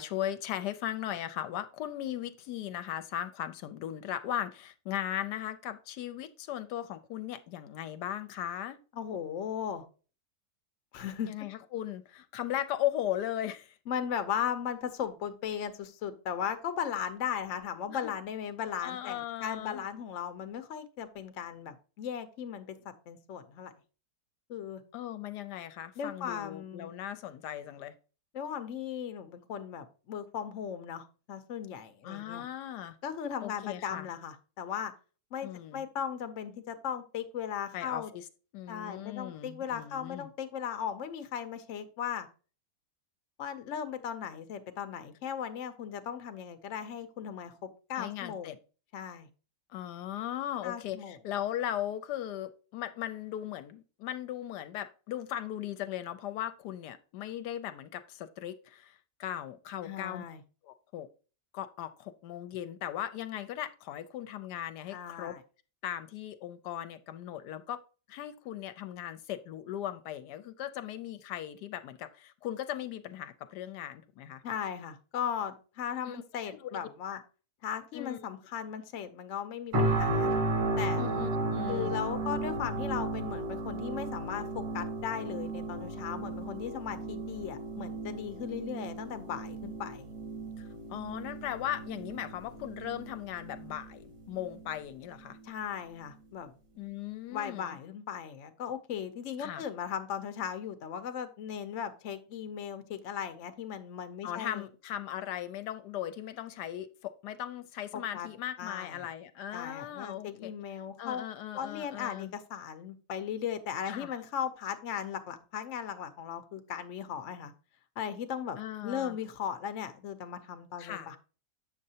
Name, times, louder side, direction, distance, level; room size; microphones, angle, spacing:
voice 1, 0.0-8.8 11.2-13.8 17.8-18.1 18.8-19.8 24.9-27.9 32.0-33.0 33.4-34.1 35.4-35.8 37.7-38.3 38.5-40.3 47.9-48.6 49.7-60.2 60.6-61.1 61.5-65.4 65.8-67.8 68.1-74.4 76.1-76.2 76.5-76.7 77.1-77.2 77.9-78.3 81.0-81.9 90.6-94.0 94.3-95.4 96.8-97.8 99.4-99.6 104.2-110.5 111.0-112.3 113.9-114.1 118.6-119.2 120.8-121.1, left 12 dB, 80° left, 1.1 m, -38 dB
voice 2, 8.9-9.8 10.9-11.3 13.9-23.7 24.5-24.8 26.0-26.9 28.3-32.4 33.0-34.9 35.3-38.1 38.7-42.3 43.4-48.6 48.9-49.3 50.6-51.2 59.8-60.4 64.9-65.4 74.4-77.2 77.6-80.3 80.8-81.0 81.7-90.1 95.4-96.5 97.3-104.7 107.9-108.3 108.6-109.1 109.5-111.2 111.5-117.5 118.0-121.2, left 8 dB, 60° left, 0.9 m, -37 dB
sound 1, 79.7-94.7 95.2-95.4, right 2 dB, 65° right, 1.9 m, -34 dB
8.0 x 6.4 x 2.8 m
omnidirectional pair, 1.8 m